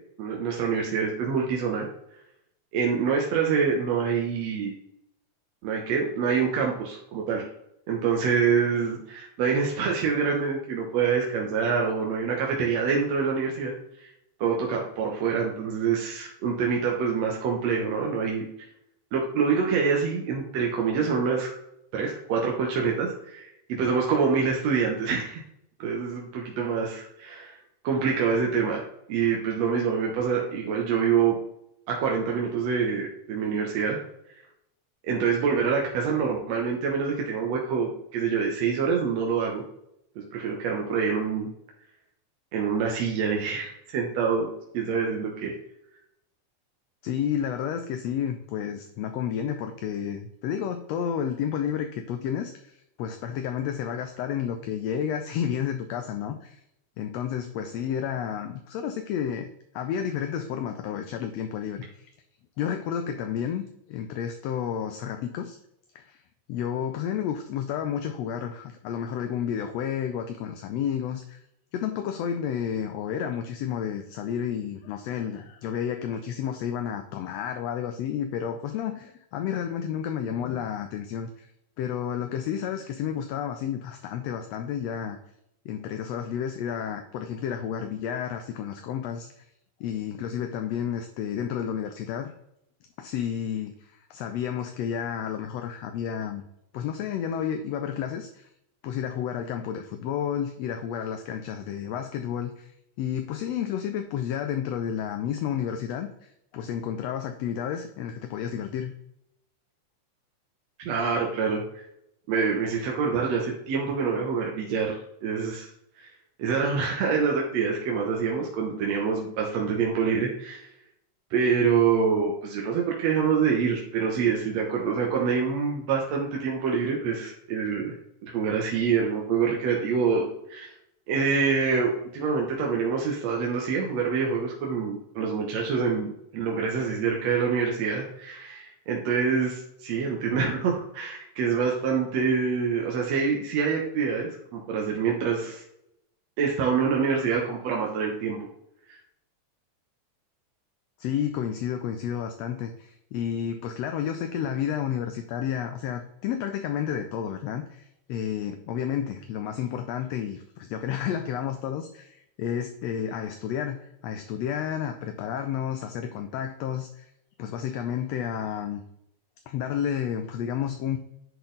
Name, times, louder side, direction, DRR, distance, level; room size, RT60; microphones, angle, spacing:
voice 1, 0.2-1.9 2.7-4.7 5.6-7.5 7.9-14.1 14.4-18.7 19.1-21.5 21.9-25.4 25.8-27.6 27.8-28.8 29.1-31.4 31.9-34.0 35.1-39.6 40.3-41.5 42.5-44.5 44.7-45.6 110.8-111.6 112.3-115.7 116.0-116.1 116.4-120.6 121.3-127.9 128.2-130.7 131.1-145.6 146.4-148.4 148.9-149.0, right 6 dB, 70° right, -1 dB, 2.1 m, -26 dB
voice 2, 47.0-56.6 57.0-59.5 59.7-62.1 62.6-65.6 65.9-66.2 66.5-71.4 71.7-81.5 81.8-85.2 85.6-89.4 89.8-92.3 93.0-96.5 96.7-98.5 98.8-102.7 103.0-108.9 151.0-167.1 167.4-168.8 169.5-171.0, left 9 dB, 75° left, 7 dB, 1.6 m, -31 dB
10.5 x 4.0 x 3.8 m, 0.78 s
omnidirectional pair, 3.4 m